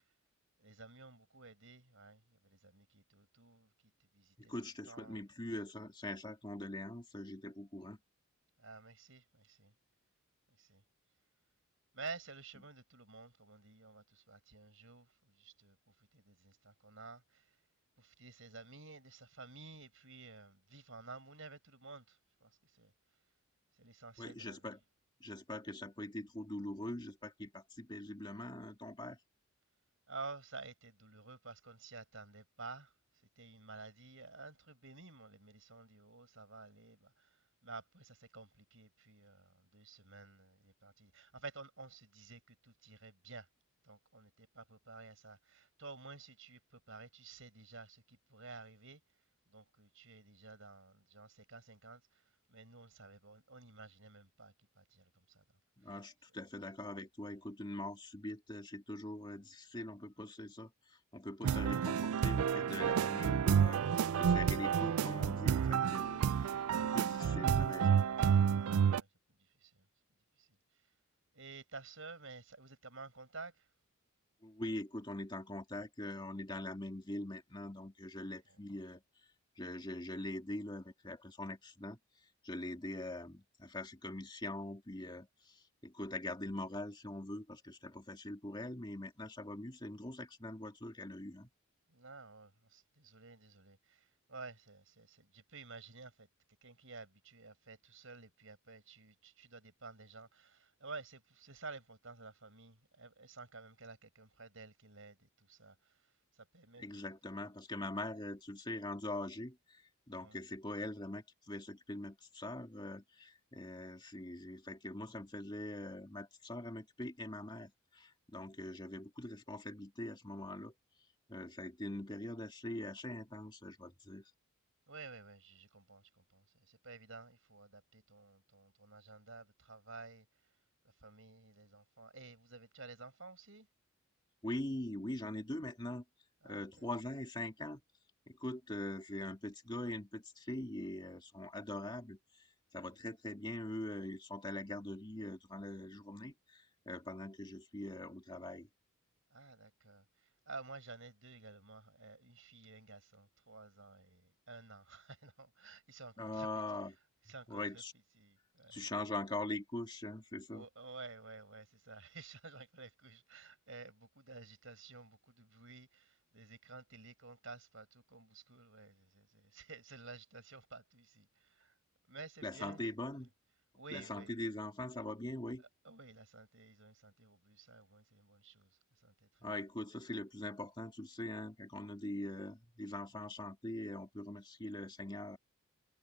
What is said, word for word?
Les amis ont beaucoup aidé, ouais. Il y avait des amis qui étaient autour, qui te visitaient Écoute, tout je le te souhaite mes temps. plus euh, sin- sincères condoléances. euh, J'étais pas au courant. Ah, merci, merci, merci. Mais c'est le chemin de tout le monde, comme on dit, on va tous partir un jour. Faut juste euh, profiter des instants qu'on a, profiter de ses amis et de sa famille, et puis euh, vivre en harmonie avec tout le monde. Je pense que c'est c'est Oui, l'essentiel de la j'espère. vie. J'espère que ça n'a pas été trop douloureux. J'espère qu'il est parti paisiblement, euh, ton père. Alors, ça a été douloureux parce qu'on ne s'y attendait pas. C'était une maladie entre bénigne. Les médecins ont dit, oh, ça va aller. Bah, mais après, ça s'est compliqué. Et puis, euh, en deux semaines, il est parti. En fait, on, on se disait que tout irait bien. Donc, on n'était pas préparé à ça. Toi, au moins, si tu es préparé, tu sais déjà ce qui pourrait arriver. Donc, euh, tu es déjà dans genre cinquante cinquante. Mais nous, on ne savait pas. On n'imaginait même pas qu'il partirait comme ça. Donc. Ah, je suis tout à fait d'accord avec toi. Écoute, une mort subite, euh, c'est toujours euh, difficile. On peut pas, c'est ça. On peut pas se réconforter auprès de la famille. On peut se serrer les coudes, comme on dit. Fait que c'est plus difficile, t'as raison. Ouais, c'est plus difficile. C'est plus difficile. Et ta soeur, mais ça- vous êtes comment en contact? Oui, écoute, on est en contact. euh, on est dans la même ville maintenant, donc euh, je Ok, l'appuie. euh, je je, je l'ai aidé là, avec, après son accident. Je l'ai aidé à, à faire ses commissions, puis euh, écoute, à garder le moral si on veut, parce que c'était pas facile pour elle, mais maintenant ça va mieux. C'est une grosse accident de voiture qu'elle a eu, hein. non, ouais, c'est- désolé, désolé. Ouais, c'est, c'est, c'est- je peux imaginer en fait, quelqu'un qui est habitué à faire tout seul et puis après tu, tu, tu dois dépendre des gens. Ouais, c'est, pour- c'est ça l'importance de la famille. Elle, elle sent quand même qu'elle a quelqu'un près d'elle qui l'aide et tout ça. Ça permet de... Exactement, parce que ma mère, euh, tu le sais, est rendue âgée, donc euh, Mhm. c'est pas elle vraiment qui pouvait s'occuper de ma petite sœur. euh, euh, c'est, c'est- fait que moi, ça me faisait euh, ma petite sœur à m'occuper et ma mère. Donc, euh, j'avais beaucoup de responsabilités à ce moment-là. Euh, ça a été une période assez, assez intense, je vais te dire. Ouais, ouais, ouais, je, je comprends, je comprends. C'est, c'est pas évident, il faut adapter ton, ton, ton agenda de travail, la famille, les enfants. Et vous avez, tu as les enfants aussi? Oui, oui, j'en ai deux maintenant, Ah, euh, ok. trois ans et cinq ans. Écoute, euh, c'est un petit gars et une petite fille et euh, sont adorables. Ça va très, très bien. Eux, euh, ils sont à la garderie euh, durant la journée euh, pendant que je suis euh, au travail. Ah, d'accord. Ah, moi j'en ai deux également, euh, une fille et un garçon, trois ans et un an. Non, ils sont encore très petits. Ah, Ils sont encore ouais, très tu, petits. Ouais, tu changes encore les couches, hein, c'est ça? Oh, ouais, ouais, ouais, c'est ça. Ils changent encore les couches. Euh, beaucoup d'agitation, beaucoup de bruit, des écrans télé qu'on casse partout, qu'on bouscule. Ouais, c'est c'est- c'est- c'est de l'agitation partout ici. Mais c'est La bien. santé est bonne? La Oui, oui. santé des enfants, ça va bien, oui? Oui, la santé, ils ont une santé robuste, ça au moins c'est une bonne chose. La santé est très Ah, bonne. écoute, ça, c'est le plus important, tu le sais, hein, quand on a des, euh, des enfants en santé, euh, on peut remercier le Seigneur.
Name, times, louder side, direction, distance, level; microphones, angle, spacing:
voice 1, 0.6-5.2 8.6-9.7 10.5-10.8 11.9-17.6 18.0-22.9 23.7-24.8 30.1-32.9 33.4-43.5 43.8-49.0 49.5-55.4 55.8-55.9 56.3-56.4 68.4-69.8 70.4-70.6 71.3-73.7 78.5-78.6 91.9-96.3 96.6-107.1 110.1-110.4 124.9-130.3 130.8-133.7 136.4-136.9 142.7-142.9 149.3-156.6 157.3-157.8 158.2-158.9 160.5-171.8 172.1-172.8 173.7-174.3 175.8-179.6, right 3 dB, 60° right, 6.5 m, -52 dB
voice 2, 4.4-8.0 24.2-24.8 25.2-29.2 55.8-68.0 74.4-79.0 79.6-82.0 82.4-91.5 106.8-120.7 121.3-124.2 134.4-136.0 136.4-137.8 138.3-148.7 156.2-156.9 157.5-157.9 158.7-160.6 172.4-173.3 173.9-175.6 179.4-185.4, left 1 dB, 20° left, 2.5 m, -43 dB
sound 1, 61.4-69.0, right 7 dB, 80° right, 0.4 m, -30 dB
head